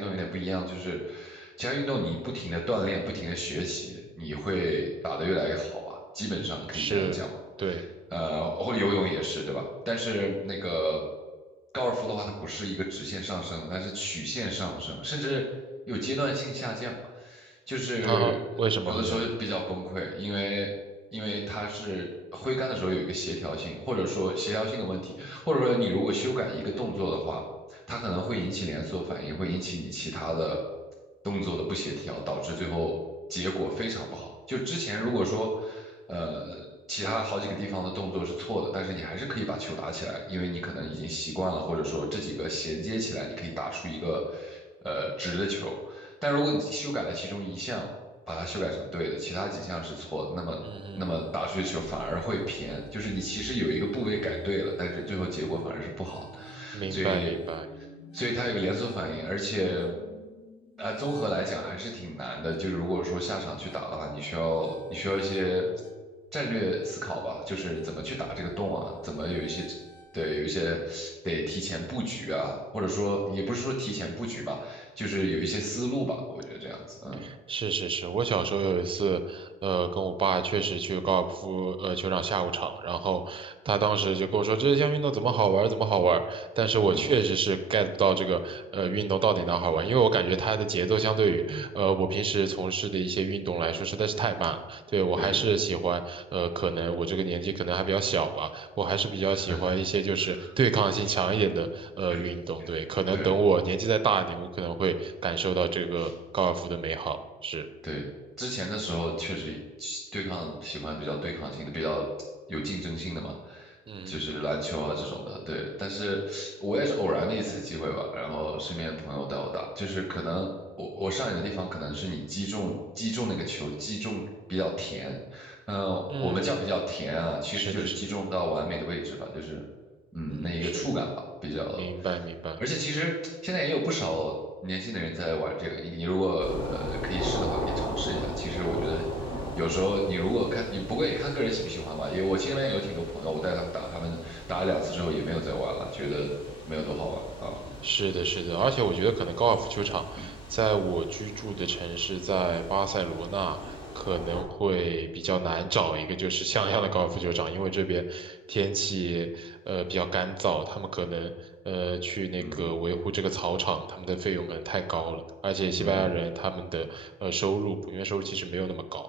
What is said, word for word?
有点不一样，就是其他运动你不停的锻炼，不停的学习，你会打得越来越好吧？基本上可以这样讲。对，呃，或者游泳也是，对吧？但是那个高尔夫的话，它不是一个直线上升，它是曲线上升，甚至有阶段性下降。就是为什么有的时候比较崩溃，因为因为它是挥杆的时候有一个协调性，或者说协调性的问题，或者说你如果修改一个动作的话，它可能会引起连锁反应，会引起你其他的动作的不协调，导致最后结果非常不好。就之前如果说呃其他好几个地方的动作是错的，但是你还是可以把球打起来，因为你可能已经习惯了，或者说这几个衔接起来，你可以打出一个呃直的球。但如果你修改了其中一项，把它修改成对的，其他几项是错的，那么那么打出去的球反而会偏，就是你其实有一个部位改对了，但是最后结果反而是不好的。明白明白。所以它有个连锁反应，而且啊，综合来讲还是挺难的。就是如果说下场去打的话，你需要你需要一些战略思考吧，就是怎么去打这个洞啊，怎么有一些对有一些得提前布局啊，或者说也不是说提前布局吧。就是有一些思路吧，我觉得这样子。嗯，是是是，我小时候有一次，呃，跟我爸确实去高尔夫呃球场下午场，然后他当时就跟我说这项运动怎么好玩怎么好玩，但是我确实是 get 不到这个呃运动到底哪好玩，因为我感觉它的节奏相对于呃我平时从事的一些运动来说实在是太慢了。对，我还是喜欢呃可能我这个年纪可能还比较小吧，我还是比较喜欢一些就是对抗性强一点的呃运动。对，可能等我年纪再大一点，我可能会感受到这个高尔夫的美好。是对，之前的时候确实对抗喜欢比较对抗性的，比较有竞争性的嘛，嗯，就是篮球啊这种的。对，但是我也是偶然的一次机会吧，然后身边朋友带我打，就是可能我我上瘾的地方可能是你击中击中那个球击中比较甜，呃、嗯，我们叫比较甜啊，其实就是击中到完美的位置吧，就是嗯那一个触感吧，比较明白明白。而且其实现在也有不少年轻的人在玩这个，你如果呃可以试的话，可以尝试一下。其实我觉得有时候你如果看，你不过也看个人喜不喜欢吧。因为我身边有挺多朋友，我带他们打，他们打了两次之后也没有再玩了，觉得没有多好玩啊。是的，是的，而且我觉得可能高尔夫球场，在我居住的城市，在巴塞罗那可能会比较难找一个就是像样的高尔夫球场，因为这边天气呃比较干燥，他们可能呃去那个维护这个草场，他们的费用可能太高了，而且西班牙人他们的呃收入普遍收入其实没有那么高，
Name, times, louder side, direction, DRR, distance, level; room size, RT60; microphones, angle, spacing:
voice 1, 0.0-7.3 7.6-11.1 11.7-15.4 15.9-18.4 18.8-20.7 21.1-27.4 27.7-30.6 31.2-32.9 33.3-47.9 48.3-50.6 50.9-57.3 57.8-57.9 58.1-60.0 60.8-65.7 66.3-69.7 70.1-77.3 86.8-87.0 95.1-95.4 99.3-99.6 100.2-100.5 101.0-101.2 102.1-102.2 102.6-102.7 103.1-103.3 106.0-106.1 107.8-108.0 108.4-112.0 112.5-113.8 114.0-120.5 120.8-124.2 124.5-129.6 130.1-131.1 131.4-132.2 132.6-134.3 134.6-146.3 146.7-147.6 148.2-148.4 150.2-150.3 162.4-162.7 165.8-166.2, equal, ahead, -1 dB, 1.3 m, -31 dB
voice 2, 6.7-7.2 7.6-7.8 18.0-19.2 50.6-51.0 56.7-57.7 77.2-107.7 113.9-114.2 126.1-126.5 127.5-128.0 130.3-130.9 131.7-132.6 147.8-169.0, right 5 dB, 30° right, 11 dB, 0.6 m, -28 dB
sound 1, 50.7-70.4, equal, 85° left, 2.2 m, -50 dB
sound 2, 136.4-154.4, equal, 30° left, 2.5 m, -38 dB
6.7 x 4.5 x 6.4 m, 1.3 s
cardioid pair, 110°, 17 cm